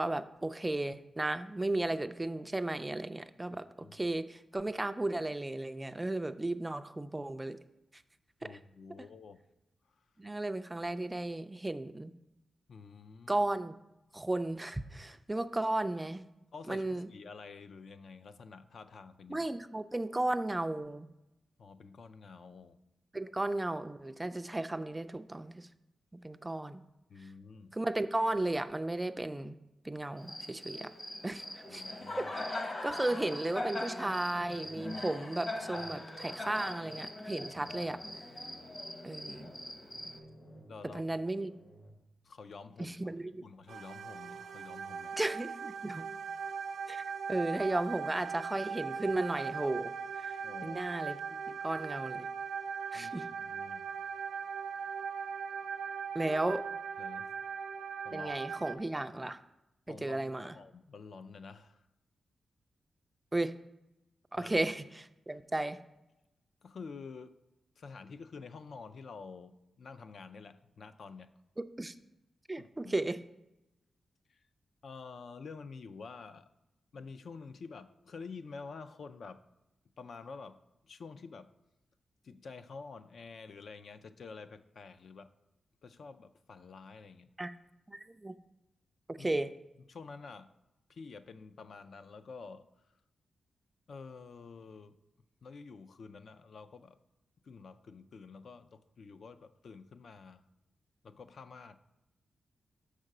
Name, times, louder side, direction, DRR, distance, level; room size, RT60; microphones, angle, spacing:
voice 1, 0.0-3.7 3.9-7.6 8.5-8.6 10.2-12.1 13.3-13.8 14.1-16.2 16.7-17.1 19.3-21.1 23.1-25.7 26.2-26.8 27.7-29.6 29.8-30.9 31.2-31.4 31.7-31.8 32.2-32.3 32.6-38.0 39.0-39.5 40.8-41.6 42.8-43.4 45.2-46.1 46.9-47.0 47.3-50.4 50.6-51.2 51.5-52.3 52.9-53.3 56.1-56.6 58.1-59.4 59.9-60.5 63.3-63.5 64.3-65.8 71.6-71.9 72.5-73.2 87.4-87.5 87.9-88.3 89.1-89.5, right 2 dB, 15° right, 10 dB, 0.3 m, -34 dB
voice 2, 8.4-9.4 9.9-10.0 12.7-13.4 16.5-19.5 21.6-22.8 27.1-27.7 31.7-32.3 37.6-37.7 40.7-41.0 42.2-43.1 43.4-45.2 45.9-46.0 47.3-47.4 50.4-50.8 52.9-53.2 53.4-53.9 57.0-57.4 58.0-58.3 59.9-61.8 64.3-64.6 66.6-67.4 67.8-71.3 72.6-72.9 74.3-74.4 74.8-76.5 76.9-79.4 80.0-81.5 82.2-85.3 85.8-87.3 89.2-89.3 89.9-90.5 90.9-92.7 93.9-95.0 95.4-97.0 97.4-100.4 101.0-101.8, left 4 dB, 60° left, 11 dB, 0.4 m, -49 dB
Cricket, 30.2-40.2, left 1 dB, 35° left, 1.0 m, -41 dB
sound 1, 34.4-41.9, equal, 80° left, 1.4 m, -56 dB
sound 2, 43.7-58.7, right 6 dB, 85° right, 0.6 m, -39 dB
6.4 x 4.9 x 6.5 m, 0.93 s
wide cardioid pair, 135°, 0 cm